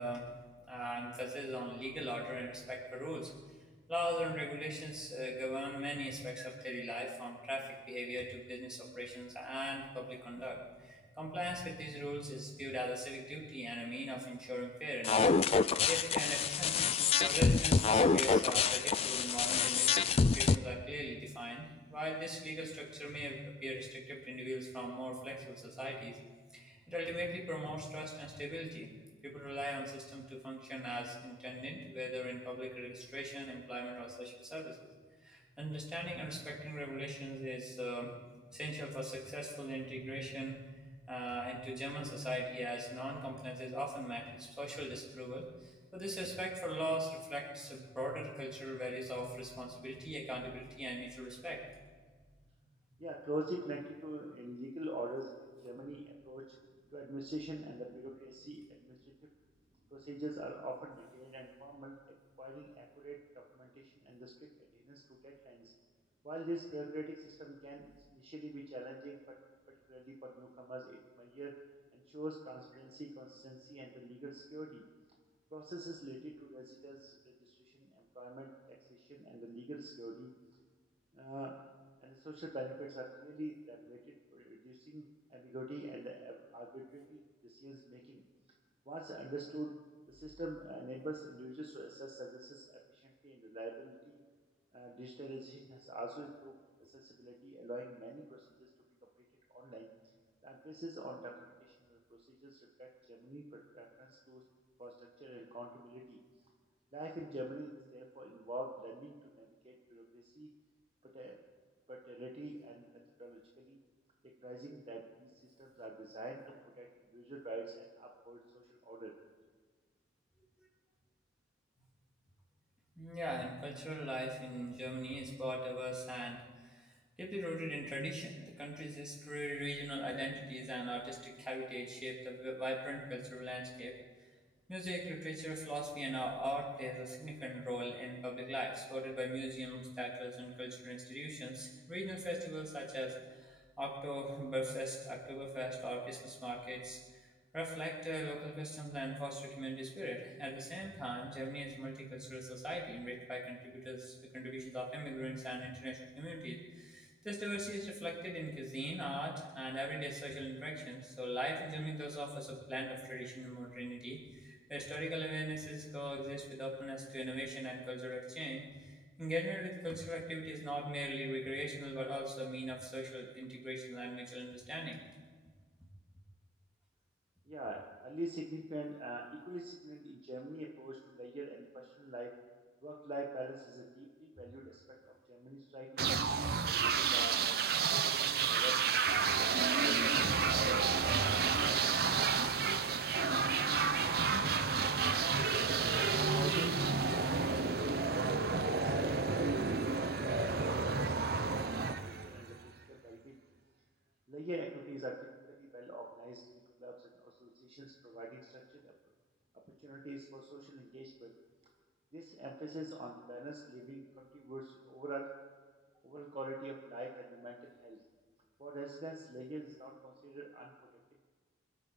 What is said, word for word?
um, and emphasis on legal order and respect for rules. Laws and regulations uh, govern many aspects of daily life, from traffic behavior to business operations and public conduct. Compliance with these rules is viewed as a civic duty and a mean of ensuring fairness, safety, and efficiency. Resistance barriers are predictable environment in which expectations are clearly defined. While this legal structure may appear restrictive to individuals from more flexible societies, it ultimately promotes trust and stability. People rely on systems to function as intended, whether in public registration, employment, or social services. Understanding and respecting regulations is uh, essential for successful integration uh, into German society, as non-compliance is often met with social disapproval. So this respect for laws reflects broader cultural values of responsibility, accountability, and mutual respect. Yeah, closely connected to uh, legal orders, Germany approach to administration and the bureaucracy. Administrative procedures are often detailed and formal, requiring accurate documentation and the strict adherence to deadlines. While this bureaucratic system can initially be challenging, but particularly for newcomers, it measures ensures transparency, consistency, and the legal security. Processes related to residence, registration, employment, taxation, and the legal security uh, and the social benefits are clearly regulated, reducing ambiguity and the ab- arbitrary decisions making. Once understood, the system enables individuals to access services efficiently and reliability. Uh, digitalization has also improved accessibility, allowing many procedures to be completed online. The emphasis on documentation and procedures reflect Germany's preference to, for structure and accountability. Life in Germany is therefore involved learning to navigate bureaucracy, pater- paternity, and methodologically, recognizing that these systems are designed to protect individual rights and uphold social order. Yeah, and cultural life in Germany is both diverse and deeply rooted in tradition. The country's history, regional identities, and artistic heritage shape the vi- vibrant cultural landscape. Music, literature, philosophy, and ar- art plays a significant role in public life, supported by museums, theaters, and cultural institutions. Regional festivals such as Oktoberfest, Oktoberfest, or Christmas markets reflect uh, local customs and foster community spirit. At the same time, Germany is a multicultural society enriched by contributors, contributions of immigrants and international communities. This diversity is reflected in cuisine, art, and everyday social interactions. So, life in Germany thus offers a blend of tradition and modernity, where historical awarenesses coexist with openness to innovation and cultural exchange. Engagement with cultural activity is not merely recreational but also a mean of social integration and mutual understanding. Yeah, early significant, uh, equally significant in Germany approach to leisure and personal life. Work-life balance is a deeply valued aspect of Germany society. Flexible labor laws and encourage uh, rest uh, periods ensure uh, housing supporting mental and the physical well-being. Leisure activities are typically well organized with clubs and associations providing structured opp- opportunities for social engagement. This emphasis on balanced living contributes to overall overall quality of life and the mental health. For residents, leisure is not considered unprotected.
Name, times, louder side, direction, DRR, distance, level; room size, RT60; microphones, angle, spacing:
voice 1, 0.0-17.0 17.2-26.2 26.5-28.9 29.2-34.9 35.2-38.1 38.5-51.6 123.0-126.4 126.6-126.9 127.2-133.9 134.7-175.0, equal, 5° right, -3 dB, 3.1 m, -41 dB
sound 1, 15.0-20.5, left 5 dB, 30° left, 0.3 m, -28 dB
voice 2, 53.0-56.4 56.9-59.0 59.9-62.0 62.4-64.3 64.7-65.7 66.2-69.3 69.9-71.5 71.9-74.8 75.5-80.3 81.1-81.5 82.0-84.0 84.3-85.0 85.3-88.2 88.8-89.7 90.1-92.6 92.9-94.2 94.7-96.5 96.8-98.7 99.5-99.9 100.4-104.4 104.8-106.2 106.9-110.5 111.1-111.4 111.9-112.9 113.2-113.8 114.4-116.9 117.1-119.1 177.4-182.3 182.8-187.6 188.3-188.8 189.5-192.5 192.9-194.9 196.1-203.4 204.3-206.5 206.8-208.9 209.8-211.3 212.1-215.3 216.0-218.0 218.6-221.1, right 1 dB, 30° right, 0 dB, 1.2 m, -46 dB
sound 2, 186.0-202.7, right 5 dB, 55° right, 0.7 m, -31 dB
26.0 x 8.8 x 5.6 m, 1.5 s
head